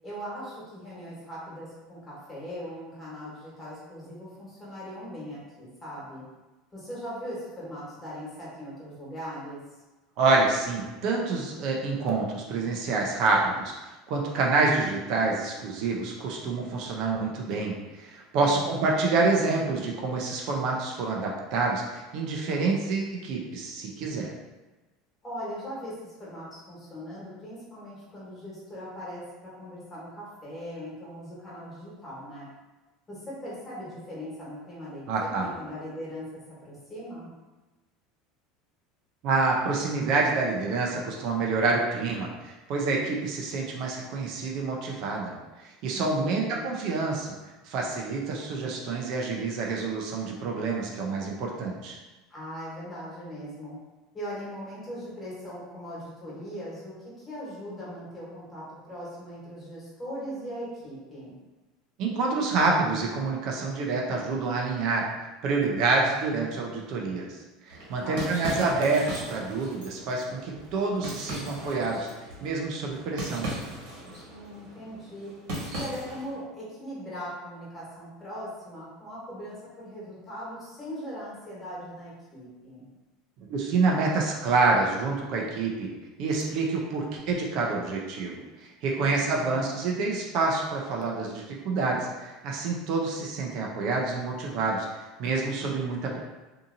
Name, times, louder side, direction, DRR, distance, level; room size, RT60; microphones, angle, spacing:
voice 1, 0.0-6.2 6.7-9.6 18.3-18.9 25.2-32.5 33.1-35.3 35.6-37.3 45.9-46.7 52.3-53.8 54.1-61.3 68.0-68.4 74.3-75.3 75.7-82.9 89.0-89.7, equal, 20° left, -7 dB, 1.2 m, -40 dB
voice 2, 10.2-13.7 14.1-24.3 35.1-35.5 39.2-47.3 47.6-52.0 62.0-65.0 65.4-67.4 67.7-72.1 72.4-73.5 83.5-85.9 86.2-96.2, right 3 dB, 55° right, -1 dB, 0.5 m, -27 dB
sound 1, 67.7-76.3, right 1 dB, 75° right, 1.4 m, -38 dB
2.7 x 2.6 x 2.6 m, 1.1 s
supercardioid pair, 135°, 0 cm